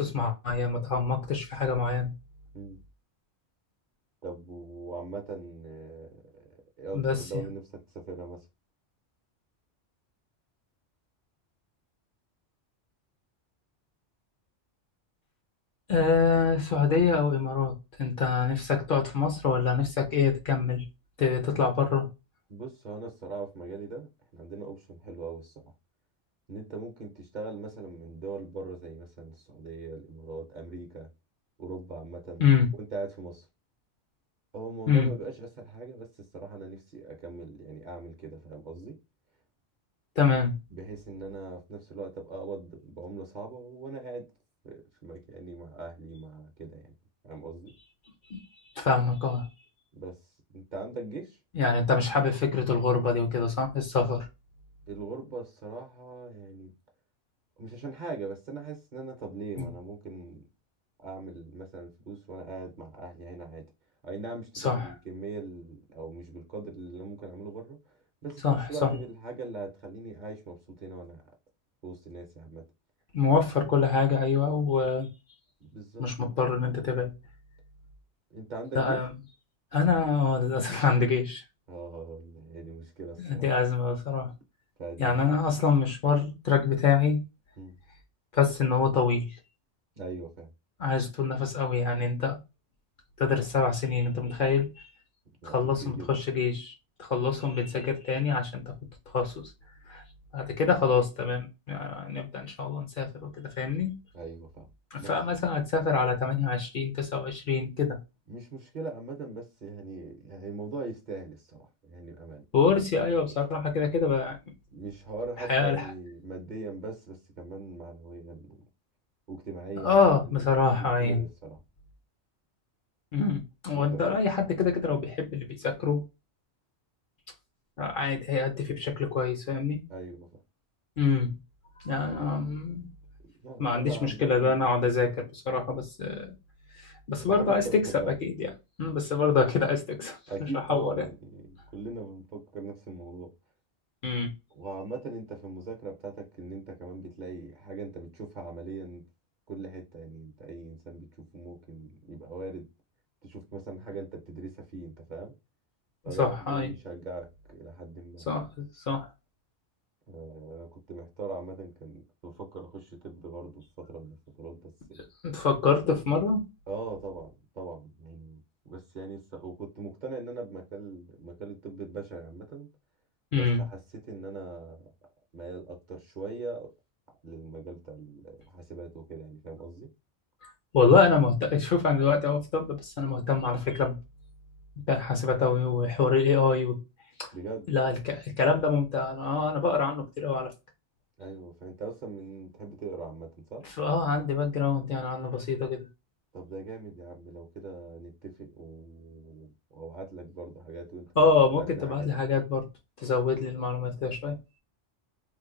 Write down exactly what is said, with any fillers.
قصص معين، ما تعمقتش في حاجة معينة. مم. طب وعامة آه، ايه أكتر بس دولة يعني نفسك تسافرها مثلا؟ آه سعودية أو إمارات. أنت نفسك تقعد في مصر ولا نفسك إيه تكمل ت- تطلع بره؟ بص، هو أنا الصراحة في مجالي ده احنا عندنا أوبشن حلو أوي الصراحة، إن أنت ممكن تشتغل مثلا من دول بره زي مثلا السعودية، الإمارات، أمريكا، أوروبا عامة، امم. وأنت قاعد في مصر. هو الموضوع ما امم. بيبقاش أسهل حاجة، بس الصراحة أنا نفسي أكمل يعني أعمل كده، فاهم قصدي؟ تمام. بحيث ان انا في نفس الوقت ابقى اقبض بعملة صعبة وانا قاعد في في مكاني مع اهلي مع كده يعني، فاهم قصدي؟ فاهمك أه. بس انت عندك جيش. يعني أنت مش حابب فكرة الغربة دي وكده، صح؟ السفر. الغربة الصراحة يعني مش عشان حاجة، بس انا حاسس ان انا طب ليه، ما انا ممكن اعمل مثلا فلوس وانا قاعد مع اهلي هنا عادي. اي نعم مش تبقى صح. بالكمية ال- او مش بالقدر اللي انا ممكن اعمله بره، بس في نفس صح. الوقت صح. بالحاجة اللي هتخليني عايش مبسوط هنا وانا في وسط ناسي عامة. موفر كل حاجة، أيوة، ومش بالظبط. مضطر إن أنت تبعد. انت عندك لا، جيش؟ أنا للأسف عندي جيش. اه، هي دي مشكلة دي الصراحة. أزمة بصراحة. يعني فدي. أنا أصلا مشوار التراك بتاعي، مم. بس إن هو طويل. ايوه فاهم. عايز طول نفس قوي. يعني أنت تدرس سبع سنين، أنت متخيل؟ لا كتير تخلصهم جدا. بتخش جيش، تخلصهم بتذاكر تاني عشان تاخد التخصص. بعد كده خلاص تمام، يعني نبدأ إن شاء الله نسافر وكده، فاهمني؟ ايوه فاهم. بس فمثلا هتسافر على تمانية وعشرين تسعة وعشرين كده. مش مشكلة عامة، بس يعني يعني الموضوع يستاهل الصراحة يعني بأمان. ورثي، أيوة بصراحة، كده كده بقى. مش حوار حتى الحياة الح... يعني ماديا بس بس كمان معنويا واجتماعيا آه يعني في بصراحة كتير أيوة. الصراحة. مم. انت وأنت أي حد كده كده لو بيحب اللي بيذاكره عادي هيأدي فيه بشكل كويس، فاهمني؟ ايوه فاهم. مم. يعني أنا لا ما عامة عنديش مشكلة ده أنا عندي أقعد أذاكر بصراحة، بس بس برضه عايز بحاول برضه تكسب اه. أكيد يعني. مم، بس برضه أكيد عايز تكسب مش اكيد طبعا هحور يعني. يعني كلنا بنفكر نفس الموضوع. مم. وعامة انت في المذاكرة بتاعتك ان انت كمان بتلاقي حاجة انت بتشوفها عمليا في كل حتة، يعني انت اي انسان بتشوفه ممكن يبقى وارد تشوف مثلا حاجة انت بتدرسها فيه، انت فاهم؟ فده صح برضو أي. بيشجعك الى حد ما. صح. صح. آه، انا كنت محتار عامة، كان كنت بفكر اخش طب برضو في فترة من الفترات بس. أنت فكرت في مرة؟ اه طبعا طبعا يعني، بس يعني الص- وكنت مقتنع ان انا بمجال مجال الطب البشري عامة، بس مم. حسيت ان انا ميال اكتر شوية للمجال بتاع الحاسبات وكده يعني، فاهم قصدي؟ والله أنا مهتم. شوف أنا دلوقتي أهو في طب، بس أنا مهتم على فكرة بحاسبات أوي وحوار ال إيه آي و... بجد. لا الك... الكلام ده ممتع. أنا آه أنا بقرا عنه كتير أوي على فكرة. ايوه، فانت اصلا من تحب تقرا عامة صح؟ فآه عندي باك جراوند يعني عنه بسيطة كده. طب ده جامد يا عم، لو كده نتفق و... وابعت لك برضه حاجات وانت آه ممكن تبعت لي تبعت لي حاجات. حاجات برضه تزود لي المعلومات كده شوية.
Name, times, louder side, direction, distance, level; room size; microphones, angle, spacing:
voice 1, 0.0-2.1 6.9-7.4 15.9-20.8 21.2-22.1 32.4-32.7 34.9-35.1 40.2-40.6 48.3-48.4 48.8-49.5 51.5-54.3 59.6-59.7 64.5-64.9 68.4-69.0 73.1-75.1 76.0-77.1 78.7-79.1 79.7-81.4 83.2-84.3 85.0-87.2 88.3-89.4 90.8-92.4 93.2-94.7 95.4-96.7 97.0-98.7 99.1-99.5 99.9-100.0 100.3-103.9 104.9-108.0 112.5-114.4 115.4-115.9 119.8-121.2 123.1-126.0 127.8-129.8 131.0-131.3 131.8-132.9 133.6-136.3 136.8-138.5 138.8-141.0 144.0-144.3 156.2-156.7 158.3-159.1 165.2-166.4 173.3-173.6 180.4-184.0 184.9-186.8 187.2-187.3 187.7-190.5 193.8-195.9 201.2-202.7 203.0-204.4, left 5 dB, 55° left, 0.7 m, -26 dB
voice 2, 4.2-8.4 22.5-25.5 26.5-31.1 31.6-32.4 32.7-33.5 34.5-36.1 36.3-39.0 40.7-44.3 44.6-46.9 47.2-47.7 49.9-50.1 50.5-51.4 54.9-56.7 57.6-60.5 61.0-63.6 64.0-67.8 68.2-71.2 71.8-72.6 75.6-76.1 78.3-79.0 81.7-83.5 84.8-85.4 87.6-87.7 90.0-90.5 95.4-96.1 104.1-104.6 105.0-105.1 108.3-112.5 113.1-113.2 114.7-118.6 119.3-120.5 121.0-121.6 123.7-124.0 129.9-130.3 132.0-132.2 133.4-134.7 137.2-138.1 140.3-143.3 144.6-149.0 149.5-151.1 151.3-152.7 153.2-155.3 156.1-158.3 160.1-165.0 166.7-172.7 173.3-174.9 175.3-176.7 177.2-179.9 187.3-187.7 191.2-193.6 196.3-202.1, right 3 dB, 50° right, 0.7 m, -41 dB
3.1 x 2.1 x 3.6 m
omnidirectional pair, 1.2 m